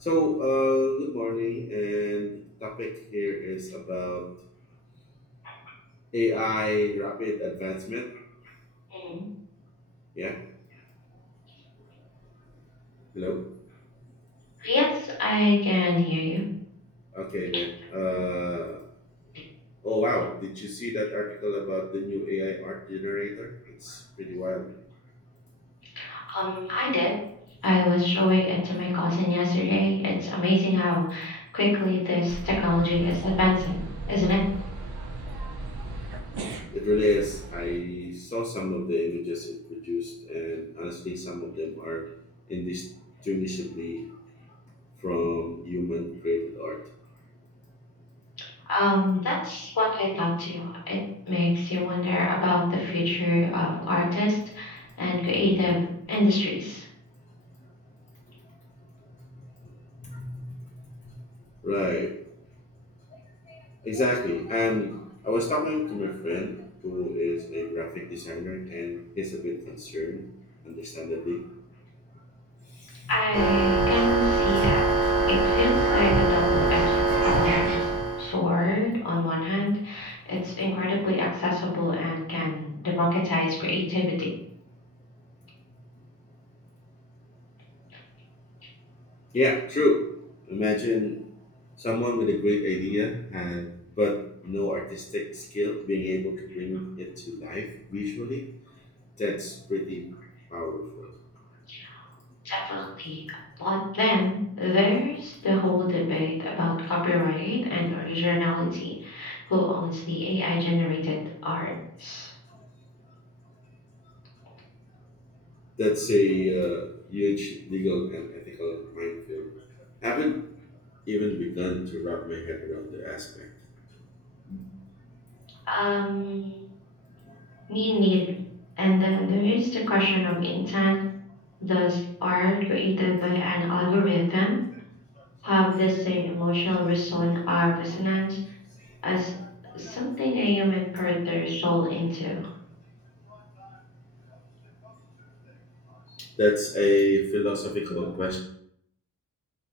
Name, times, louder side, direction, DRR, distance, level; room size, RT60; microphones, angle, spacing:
voice 1, 0.1-2.3 2.6-4.2 6.1-8.0 10.2-10.3 13.2-13.4 17.1-17.7 17.9-18.8 19.8-23.5 23.8-24.6 36.7-39.6 39.8-42.0 42.5-42.8 43.2-44.0 45.0-46.8 55.4-55.7 60.1-60.3 61.6-62.1 63.8-64.9 65.2-66.5 66.8-70.2 70.7-71.4 89.3-90.0 90.5-91.1 91.8-93.7 94.0-94.2 94.4-97.1 97.3-97.6 97.9-98.4 99.2-100.0 100.5-101.1 115.8-118.3 118.6-119.4 120.0-120.3 121.1-123.4 124.5-124.6 133.5-133.6 139.3-139.5 139.9-140.0 141.0-141.1 143.6-143.7 146.4-148.4, left 1 dB, 20° left, -3 dB, 0.4 m, -28 dB
voice 2, 8.9-9.2 14.6-16.4 17.5-17.6 25.9-27.2 27.6-34.4 48.7-51.0 51.3-56.9 73.1-74.8 75.3-77.7 78.2-84.3 101.7-102.0 102.4-103.2 103.6-111.7 112.0-112.3 125.6-126.6 127.7-128.4 128.8-131.0 131.6-134.6 135.4-138.5 139.0-139.3 139.7-142.5, left 1 dB, 70° left, -4 dB, 1.4 m, -25 dB
sound 1, 32.3-37.8, right 2 dB, 85° right, 0.5 m, -36 dB
sound 2, 73.3-78.3, right 3 dB, 60° right, 0.9 m, -23 dB
3.3 x 2.6 x 2.6 m, 0.70 s
wide cardioid pair, 80°, 38 cm